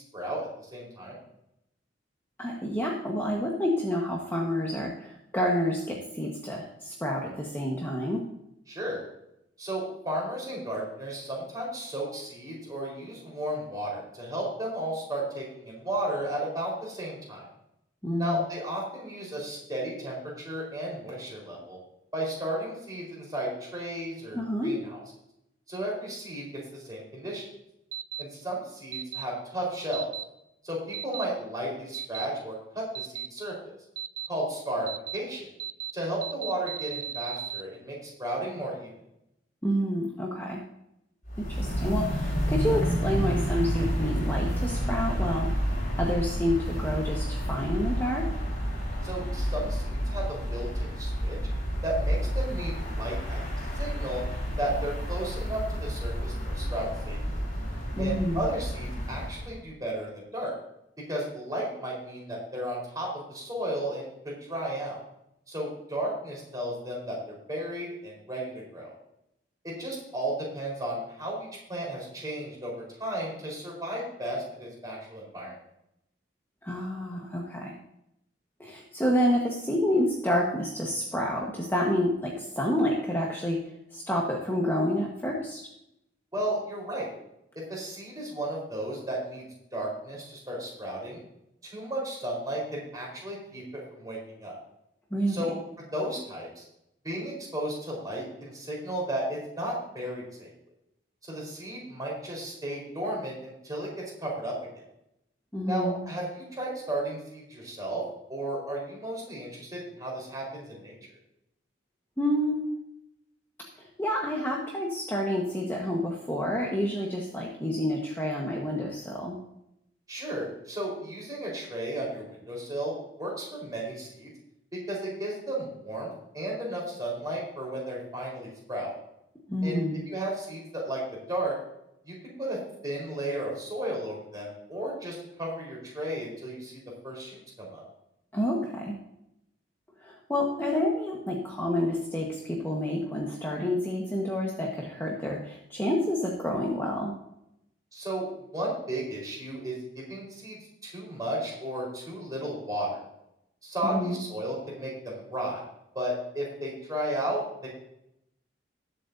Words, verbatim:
sprout at the same time? Uh, yeah, well, I would like to know how farmers or gardeners get seeds to sprout at the same time. Sure. So, farmers and gardeners sometimes soak seeds or use warm water to help them all start taking in water at about the same time. Now, Mm, they often use a steady temperature and moisture level by starting seeds inside trays or uh-huh. greenhouses, so every seed gets the same conditions. And some seeds have tough shells, so people might lightly scratch or cut the seed surface, called scarification, to help the water get in faster and make sprouting more even. Mm, okay. Interesting. Well, could you explain why some seeds need light to sprout while others seem to grow just fine in the dark? So some seeds have a built-in switch that makes them need light to signal that they're close enough to the surface to sprout safely. And other Mm, seeds actually do better in the dark because light might mean that they're on top of the soil and could dry out. So darkness tells them that they're buried and ready to grow. It just all depends on how each plant has changed over time to survive best in its natural environment. ah, okay. So then, if a seed needs darkness to sprout, does that mean like sunlight could actually stop it from growing at first? Well, you're right. If a seed is one of those that needs darkness to start sprouting, too much sunlight can actually keep it from waking up. So, Really? for those types, being exposed to light can signal that it's not buried safely. So, the seed might just stay dormant until it gets covered up again. Now, Hmm. have you tried starting seeds yourself, or are you mostly interested in how this happens in nature? Hmm. Yeah, I have tried starting seeds at home before, usually just like using a tray on my windowsill. Sure. So using a tray on your windowsill works for many seeds because it gives them warmth and enough sunlight for when they finally sprout. And if you Mm. have seeds that like the dark, you could put a thin layer of soil over them or just cover your tray until you see the first shoots come up. Okay. Well, are there any like common mistakes people make when starting seeds indoors that could hurt their chances of growing well? So, one big issue is giving seeds too much or too little water. Soggy Hmm. soil can make them rot, but if they dry out, they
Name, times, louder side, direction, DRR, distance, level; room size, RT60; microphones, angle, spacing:
voice 1, 0.1-1.2 8.7-9.0 9.6-17.4 18.2-21.8 22.1-25.0 25.7-26.5 26.7-27.5 28.2-30.1 30.6-33.7 34.3-35.5 35.9-38.9 49.0-51.4 51.8-53.4 53.7-54.2 54.6-57.2 58.0-60.5 61.1-65.0 65.5-68.9 69.6-75.6 86.3-87.1 87.5-89.4 89.7-91.2 91.6-94.6 95.3-95.5 95.9-96.6 97.0-100.5 101.3-104.5 105.7-108.0 108.3-110.9 120.1-124.3 124.7-126.1 126.3-128.9 129.6-129.8 130.1-131.0 131.3-131.5 132.1-132.6 132.8-137.8 147.9-148.3 148.5-153.0 153.6-155.6 155.9-157.7, right 1 dB, 20° right, -3 dB, 4.5 m, -34 dB
voice 2, 2.4-8.2 18.0-18.4 24.3-24.7 39.6-40.6 41.4-45.5 46.0-48.3 58.0-58.5 76.6-77.7 78.6-83.6 83.9-85.6 95.1-95.4 105.5-106.0 112.2-112.7 113.8-119.4 129.5-130.0 138.3-138.9 140.0-147.1 153.8-154.2, left 1 dB, 10° left, -2 dB, 1.4 m, -29 dB
sound 1, 27.9-28.2 28.9-29.2 29.9-30.2 30.9-31.2 31.9-32.3 33.0-33.3 34.0-34.3 34.9-35.2 35.6-35.9 36.2-37.6, right 9 dB, 45° right, 0.4 m, -35 dB
sound 2, 41.3-59.6, equal, 45° left, 4.7 m, -30 dB
20.0 x 7.7 x 2.7 m, 0.80 s
head